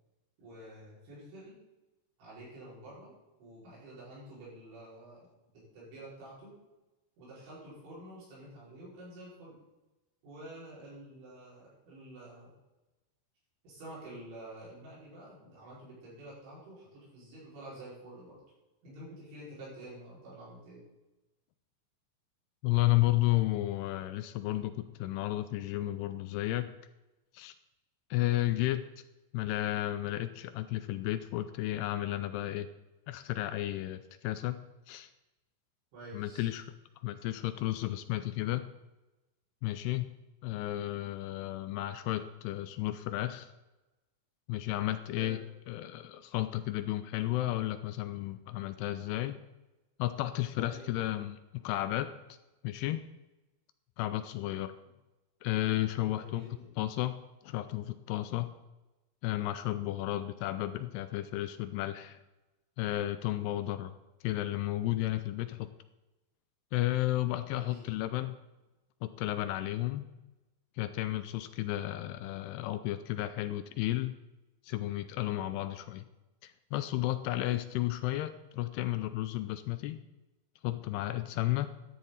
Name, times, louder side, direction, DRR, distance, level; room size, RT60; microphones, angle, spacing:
voice 1, 0.4-1.6 2.2-3.1 3.4-5.2 5.5-6.5 7.2-9.5 10.2-12.5 13.6-18.4 18.8-20.8 35.9-36.4 45.1-45.4 50.6-50.9 56.1-56.7 67.5-67.9, right 1 dB, 85° right, -8 dB, 7.6 m, -49 dB
voice 2, 22.6-26.8 27.3-27.5 28.1-28.8 29.3-32.7 33.1-34.6 34.9-35.1 36.1-36.7 37.0-38.7 39.6-40.1 40.4-43.5 44.5-45.4 45.7-49.4 50.0-52.2 52.6-53.0 54.0-54.7 55.4-56.5 56.8-57.2 57.4-58.5 59.2-62.2 62.8-63.9 64.2-65.7 66.7-68.4 69.0-70.1 70.8-74.2 74.6-76.1 76.4-80.0 80.6-81.7, left 15 dB, 85° left, 11 dB, 2.4 m, -33 dB
13.5 x 10.5 x 4.0 m, 1.0 s
omnidirectional pair, 5.2 m